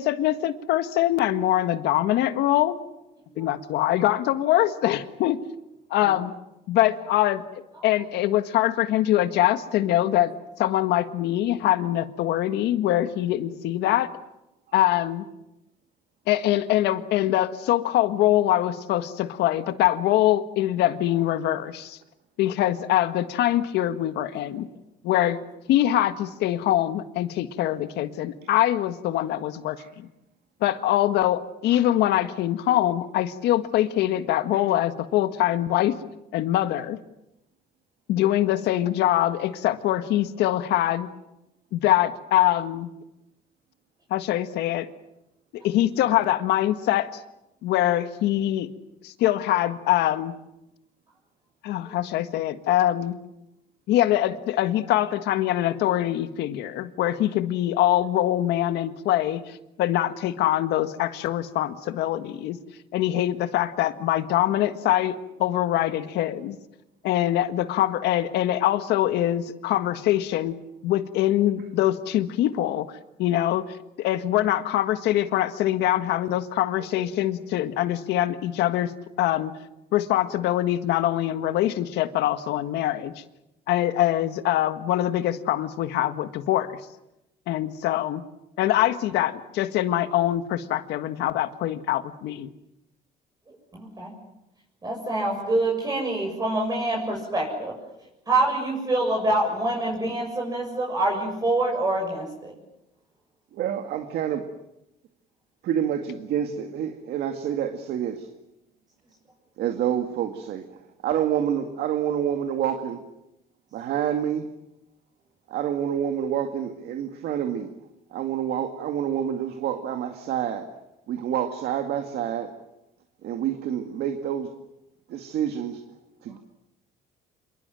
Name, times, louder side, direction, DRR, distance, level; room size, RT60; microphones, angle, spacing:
voice 1, 0.0-2.8 3.4-5.4 5.9-6.3 6.7-7.4 7.8-14.1 14.7-15.3 16.3-22.0 22.4-24.7 25.0-25.4 25.7-29.8 30.6-35.9 36.3-37.0 38.1-41.1 41.7-42.9 44.1-44.9 45.6-47.2 47.6-48.7 49.0-50.3 51.6-53.2 53.9-62.6 62.9-66.6 67.0-70.6 70.8-72.9 73.2-73.7 74.0-78.9 79.2-79.5 79.9-83.2 83.7-86.8 87.5-88.2 88.6-92.5, left 13 dB, 85° left, 10 dB, 1.7 m, -23 dB
voice 2, 93.5-94.1 94.8-97.8 98.3-102.5, right 2 dB, 25° right, -1 dB, 7.1 m, -26 dB
voice 3, 103.5-104.4 105.6-108.3 109.6-110.7 111.0-113.0 113.7-114.5 115.5-117.7 118.1-120.7 121.1-122.5 123.2-124.5 125.1-125.8 126.2-126.4, right 9 dB, 70° right, 6 dB, 2.1 m, -28 dB
27.0 x 23.5 x 7.8 m, 0.88 s
cardioid pair, 110°, 17 cm